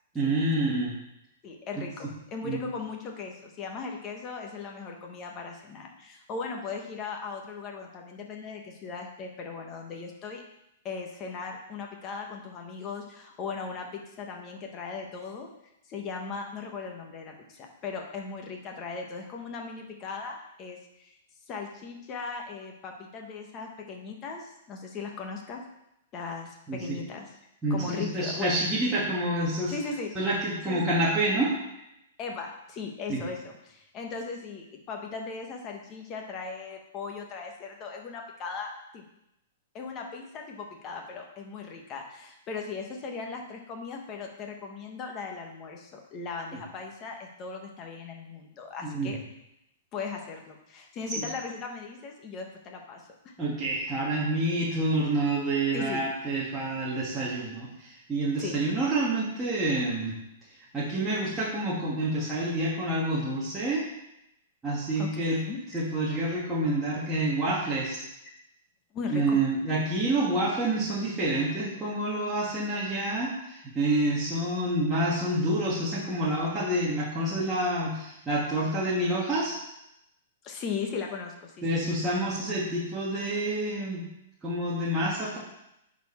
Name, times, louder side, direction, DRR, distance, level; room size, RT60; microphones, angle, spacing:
voice 1, 0.1-0.9 2.4-2.6 26.7-27.0 27.6-29.7 30.1-31.5 33.1-33.2 46.5-46.6 48.8-49.1 51.2-51.3 53.4-60.2 60.7-63.8 64.6-65.4 65.7-68.1 69.1-79.5 81.6-84.0 84.4-85.4, right 1 dB, 10° right, -8 dB, 1.4 m, -28 dB
voice 2, 1.4-10.4 10.8-15.5 15.9-21.1 21.5-25.6 26.1-27.4 27.7-28.6 29.7-30.2 30.7-30.9 32.2-39.1 39.7-49.2 49.9-53.3 54.6-54.7 55.7-56.0 58.4-58.6 65.0-65.8 68.9-69.4 80.4-81.7, left 5 dB, 25° left, 2 dB, 1.1 m, -38 dB
10.0 x 4.3 x 4.2 m, 0.85 s
hypercardioid pair, 165°, 0 cm